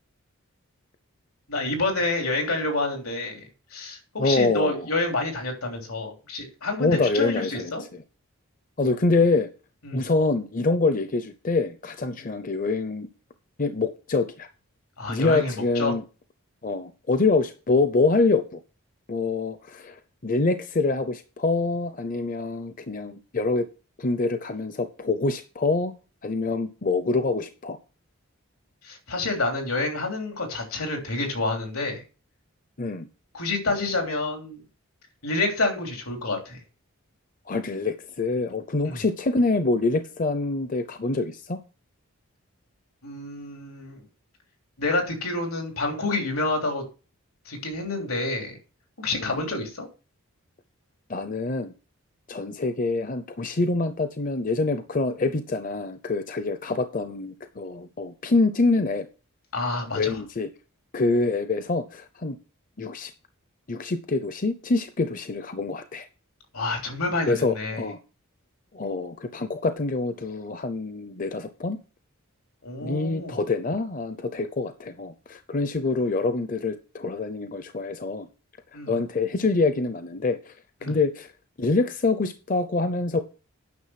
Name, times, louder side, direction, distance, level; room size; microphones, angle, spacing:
voice 1, 1.5-7.8 9.8-10.0 12.2-12.3 15.0-15.9 28.8-32.0 33.3-34.6 35.2-36.6 38.8-39.0 43.0-44.0 44.8-46.8 47.4-48.6 49.0-49.9 59.5-60.2 66.5-67.8 72.6-73.4 78.7-78.9 80.8-81.0, left 2 dB, 85° left, 3.2 m, -28 dB
voice 2, 4.2-4.9 6.8-8.0 8.8-9.5 9.9-13.1 13.6-14.5 15.1-16.0 16.6-18.6 19.1-23.7 24.0-25.9 26.2-27.8 32.8-33.1 37.5-41.6 49.2-49.4 51.1-51.7 52.3-59.1 59.9-60.5 60.9-62.4 62.8-63.1 63.7-66.1 67.3-68.0 68.7-71.8 72.8-78.3 78.9-80.5 80.8-81.3 81.6-83.2, left 3 dB, 40° left, 0.6 m, -25 dB
9.5 x 6.3 x 5.7 m
head